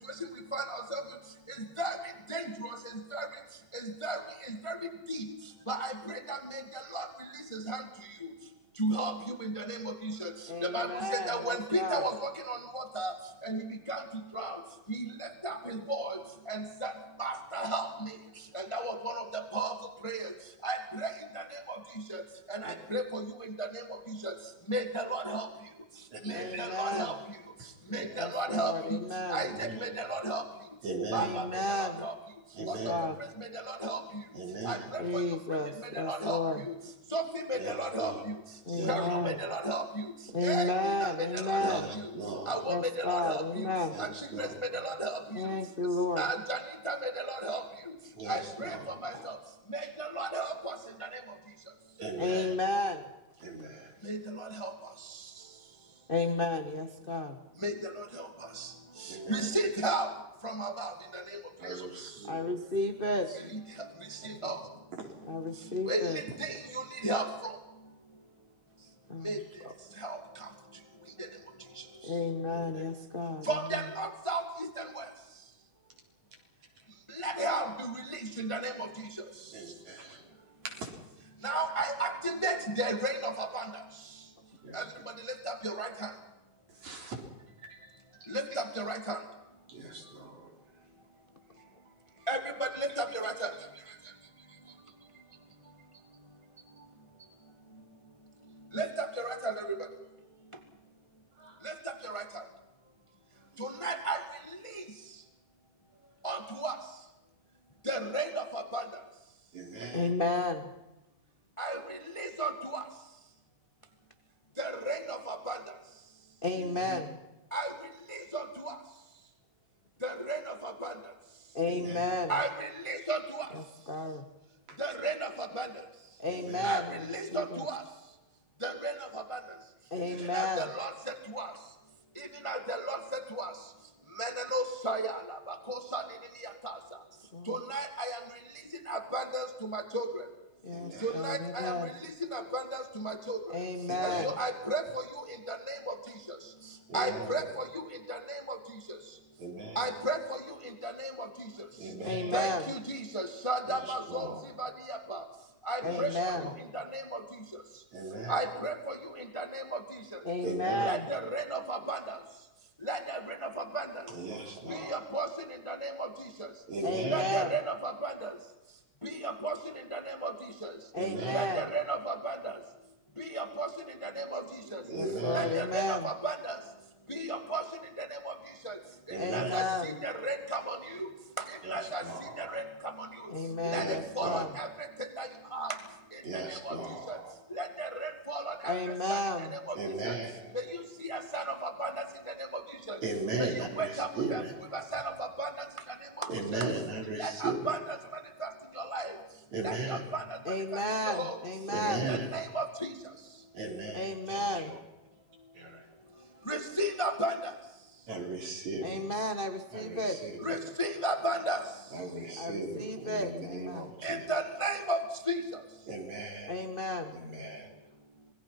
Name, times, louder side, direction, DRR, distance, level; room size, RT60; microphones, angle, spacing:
voice 1, 0.5-1.0 1.5-2.0 2.3-3.3 3.7-4.8 5.1-5.3 5.7-7.8 8.2-8.3 8.8-10.3 10.6-13.1 13.4-14.0 14.3-14.6 14.9-16.2 16.5-16.9 17.2-18.1 18.5-19.7 20.0-20.3 20.6-21.8 22.1-22.2 22.5-24.3 24.7-25.5 26.2-27.2 27.9-29.0 29.3-30.4 31.1-32.1 32.7-32.9 33.4-34.0 34.6-35.2 35.9-36.7 37.1-38.3 38.9-40.0 40.4-42.1 42.4-43.7 44.0-44.1 44.4-45.4 46.2-47.6 48.3-49.4 49.7-51.2 54.0-54.7 57.6-58.3 58.5-58.7 59.0-60.1 60.4-61.4 64.1-64.6 65.9-67.6 69.2-69.4 70.0-70.2 73.4-75.1 77.1-79.1 81.4-83.7 84.7-84.8 85.2-86.1 88.3-89.2 92.3-93.5 98.7-99.6 101.6-102.4 103.6-104.2 104.7-104.8 106.2-106.8 107.8-108.8 111.6-112.8 114.6-115.6 117.5-117.7 118.1-118.8 120.0-120.9 122.3-123.5 124.8-125.7 126.6-127.8 128.6-129.4 130.3-131.5 132.2-133.5 134.2-136.0 136.3-136.8 137.5-138.2 138.9-140.2 141.0-143.4 144.0-145.9 146.3-146.4 146.9-148.6 148.9-149.0 149.7-151.3 152.3-154.3 154.6-155.2 155.6-156.3 156.7-157.2 158.3-159.8 160.1-160.2 160.7-162.2 162.8-164.0 164.7-165.3 165.6-166.5 167.0-168.3 169.0-169.6 169.9-170.3 170.6-170.8 171.3-172.6 173.2-173.7 174.0-174.8 175.3-176.6 177.1-177.6 178.0-178.3 178.6-178.8 179.1-181.1 181.4-182.0 182.4-183.3 183.7-185.8 186.1-186.8 187.1-187.2 187.5-189.8 190.0-190.2 190.5-192.6 192.9-193.0 193.4-194.4 194.7-195.6 196.2-196.7 197.2-198.0 198.4-198.5 198.7-199.1 199.6-200.4 200.7-201.4 201.8-202.9 206.5-207.5 210.4-211.6 214.0-215.0 215.3-215.6, right 2 dB, 15° left, 6 dB, 1.4 m, -35 dB
voice 2, 10.5-12.0 26.3-27.1 28.1-29.4 31.2-32.0 32.6-33.2 35.0-36.6 38.6-39.4 40.3-41.9 42.7-44.0 45.3-46.3 49.1-49.3 52.2-53.1 56.1-57.4 62.2-63.3 65.2-66.2 68.8-69.7 72.0-73.9 109.9-110.7 116.4-117.2 121.5-122.4 123.5-124.3 126.2-127.7 129.9-130.7 137.3-137.6 140.6-141.9 143.5-144.4 152.0-152.6 155.8-156.5 160.2-161.1 166.8-167.5 170.9-171.6 174.9-176.1 179.2-180.0 183.3-184.5 188.6-189.6 200.4-202.0 203.9-204.8 208.8-210.2 212.4-213.9 216.5-217.2, left 2 dB, 55° left, 6 dB, 0.5 m, -33 dB
voice 3, 26.1-27.1 27.9-28.2 29.4-30.0 30.8-31.3 32.5-33.1 34.3-35.1 37.5-38.2 38.7-39.4 41.6-42.7 43.9-44.8 48.1-49.1 49.8-49.9 52.0-52.6 53.4-54.0 59.1-59.6 61.6-62.6 63.0-63.5 64.2-64.5 64.9-65.2 72.5-72.8 79.5-80.9 81.4-81.5 84.6-84.9 86.7-87.2 87.6-88.0 88.5-88.6 89.7-90.6 101.4-101.6 103.5-103.6 109.5-110.1 116.5-117.0 121.7-122.2 124.7-124.8 126.3-126.8 129.9-130.3 140.7-141.2 143.9-144.3 146.9-147.5 149.4-149.9 151.8-152.4 153.7-154.4 155.8-156.5 157.9-158.5 160.4-161.0 164.1-164.9 166.7-167.4 170.9-171.6 174.8-175.6 179.1-179.6 181.6-182.6 183.7-184.4 186.2-187.3 189.7-190.7 193.0-194.8 196.3-197.7 199.5-200.1 201.7-202.5 203.5-204.8 205.5-205.9 206.1-206.5 208.1-209.0 209.7-210.6 211.9-214.2 215.9-216.7 217.1-217.8, right 3 dB, 60° right, 3 dB, 5.2 m, -39 dB
26.5 x 21.5 x 5.9 m, 1.0 s
omnidirectional pair, 3.7 m